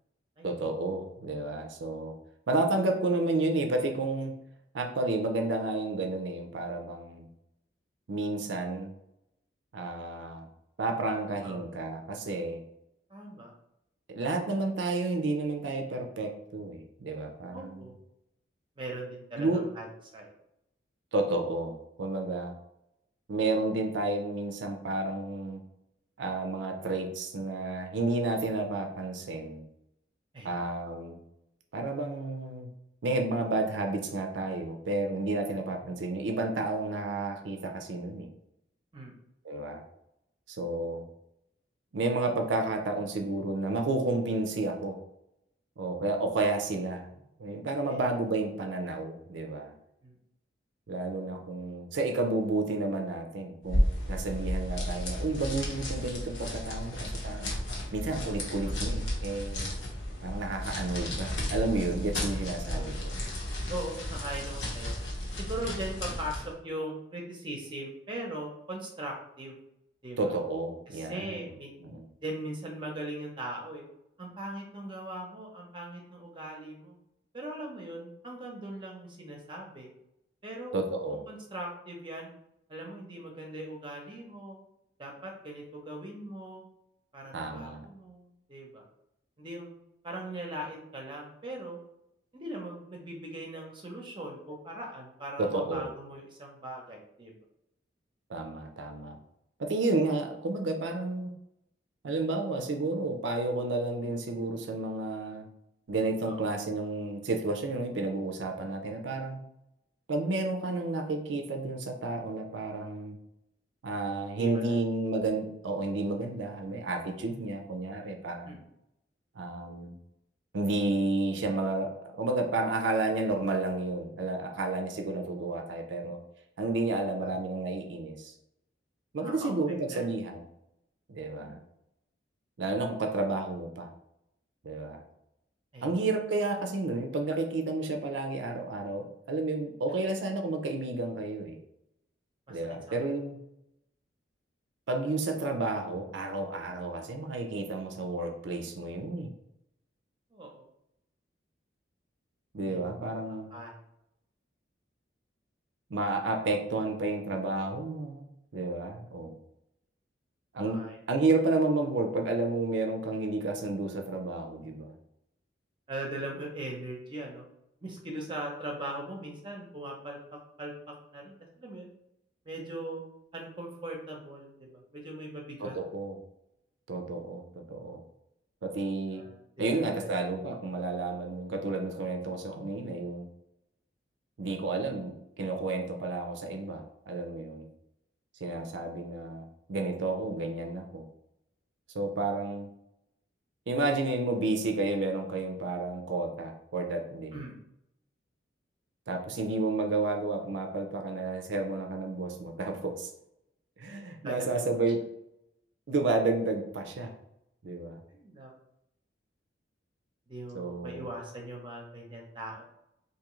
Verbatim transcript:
Totoo, 'di ba? So, matatanggap ko naman yun, eh, pati kung actually maganda nga yung gano'n, eh, yung para bang minsan, ah, paprangkahin Oo. ka kasi Tama. lahat naman tayo hindi naman tayo perpekto, eh, 'di ba? Oo. Parang Meron din talagang lu bad side. Totoo. Kumbaga, meron din tayong minsan parang, ah, mga traits na hindi natin napapansin. Ayan. Um, para bang may mga bad habits nga tayo pero hindi natin napapansin, yung ibang tao ang nakakakita kasi nun, eh. Mm. 'Di ba? So, may mga pagkakataon siguro na makukumpinsi ako o kaya o kaya sila, eh, para Ayan. mabago ba yung pananaw, 'di ba? Hmm. Lalo na kung sa ikabubuti naman natin kung nasabihan nga tayo na, "Uy, baguhin mo 'tong ganitong pagkatao mo kasi parang minsan ang kulit-kulit mo, eh. Eh, parang nakaka-annoy ka." Alam mo yun, gets mo yung sinasabi ko? Oo, sang-ayon ako sa'yo. Siguro diyan papasok yung criticism pero constructive, 'di ba? Totoo, Kasi 'yan. mi Mm. din minsan magaling yung tao, eh. "Ang pangit nung gawa mo, ang pangit ng ugali mo." Pero alam mo yun, hanggang dun lang yung sinasabi. Pero kung Totoo. constructive 'yan, alam mo hindi maganda yung ugali mo, dapat ganito gawin mo para Tama. mabago mo, 'di ba? Hindi yung parang nilalait ka lang, pero hindi naman nagbibigay ng solusyon o paraan para Totoo. mabago mo yung isang bagay, 'di ba? Tama, tama. Pati yun nga, kumbaga parang halimbawa siguro payo ko na lang din siguro sa mga ganitong Oo. klase ng sitwasyon yung pinag-uusapan natin na parang 'pag meron ka ng nakikita dun sa tao na parang, ah, Hindi hindi maganda. magan oo, hindi maganda, ano yung attitude niya kunyari parang, Mm. um, hindi siya ma kumbaga parang akala niya normal lang yun, ala akala niya siguro natutuwa tayo pero ang hindi niya alam marami ngang naiinis. Maganda Oo, siguro bigla. pagsabihan, 'di ba? Lalo na kung katrabaho mo pa, 'di ba? Ang Ayan. hirap kaya kasi nun yung 'pag nakikita mo siya palagi araw-araw, alam mo yun, okey lang sana kung magkaibigan kayo, eh, 'di ba? Masaya-sama. Pero yung 'pag yung sa trabaho, araw-araw kasi makikita mo sa workplace mo yun, eh. Oo. 'Di ba? Ayun, Parang sang-ayon. maaapektuhan pa yung trabaho mo, 'di ba? Oh. Ang Sang-ayon ang ako hirap pa diyan. naman mag-work 'pag alam mong meron kang hindi kasundo sa trabaho, 'di ba? Dala-dala mo yung energy ano? Maski dun sa trabaho mo minsan pumapalpak-palpak na rin kasi alam mo yun, medyo uncomfortable, 'di ba? Medyo may mabigat. Totoo. Totoo, totoo. Pati Ah, 'di ayun nga, tas maganda. lalo pa kung malalaman mo katulad nung sa kinuwento ko sa'yo kanina yung di ko alam, kinukuwento pala ako sa iba, alam mo yun? Sinasabi na ganito ako, ganyan ako. So, parang imaginin mo busy kayo, meron kayong parang quota for that day. Hmm. Tapos hindi mo magawa-gawa, pumapalpak ka, nasesermonan ka ng boss mo tapos Dagdagan pa nasasabay siya. dumadagdag pa siya, 'di ba? Ay, naku. Di mo So maiwasan yung mga ganyang tao.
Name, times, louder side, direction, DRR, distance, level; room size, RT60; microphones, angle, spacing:
voice 1, 0.4-2.2 2.5-4.3 4.7-7.3 8.1-8.9 9.7-10.5 10.8-12.6 14.1-17.8 19.4-19.6 21.1-22.5 23.3-25.6 26.2-29.6 30.4-31.2 31.7-32.7 33.0-38.3 39.4-39.8 40.5-41.1 41.9-45.0 45.8-47.1 47.4-49.7 50.9-57.6 57.9-59.7 60.2-63.0 70.2-71.5 71.8-72.0 80.7-81.2 87.3-87.9 95.4-95.9 98.3-99.2 99.6-101.3 102.0-105.4 105.9-109.4 110.1-113.2 113.8-118.6 119.4-120.0 120.5-126.2 126.6-128.3 129.1-130.4 131.1-131.6 132.6-133.9 134.6-135.0 135.8-141.6 142.5-143.4 144.9-149.3 152.5-153.5 155.9-158.2 158.5-159.4 160.5-164.9 175.6-176.2 176.9-178.0 178.6-179.3 179.6-183.3 184.4-187.7 188.4-191.1 191.9-192.7 193.7-197.4 199.1-203.1 203.8-205.0 205.9-207.1 207.6-208.0 210.5-211.1, right 2 dB, 75° right, 4 dB, 0.5 m, -31 dB
voice 2, 13.1-13.5 17.5-18.0 18.8-19.9 20.1-20.3 30.3-30.6 38.9-39.1 47.9-48.0 50.0-50.2 58.6-58.8 62.7-63.0 63.7-65.0 65.3-69.6 70.0-70.3 70.9-71.7 72.2-73.8 74.2-77.0 77.3-79.9 80.4-80.7 81.3-82.3 82.7-84.6 85.0-86.6 87.1-88.8 89.4-89.7 90.0-91.8 92.3-97.4 106.2-106.4 114.4-114.8 118.4-118.6 127.2-127.3 129.2-130.0 131.4-131.6 135.7-136.0 142.5-142.6 142.9-143.1 150.3-150.7 152.6-153.8 159.1-159.2 160.6-161.0 165.9-167.4 167.8-171.9 172.5-173.0 173.3-175.8 179.1-180.2 188.4-188.6 197.3-197.6 204.2-204.6 208.1-208.5 210.3-212.6, right 1 dB, 25° right, 0 dB, 0.7 m, -40 dB
sound 1, 53.6-66.5, left 1 dB, 75° left, 1.0 m, -33 dB
3.6 x 2.7 x 3.0 m, 0.79 s
head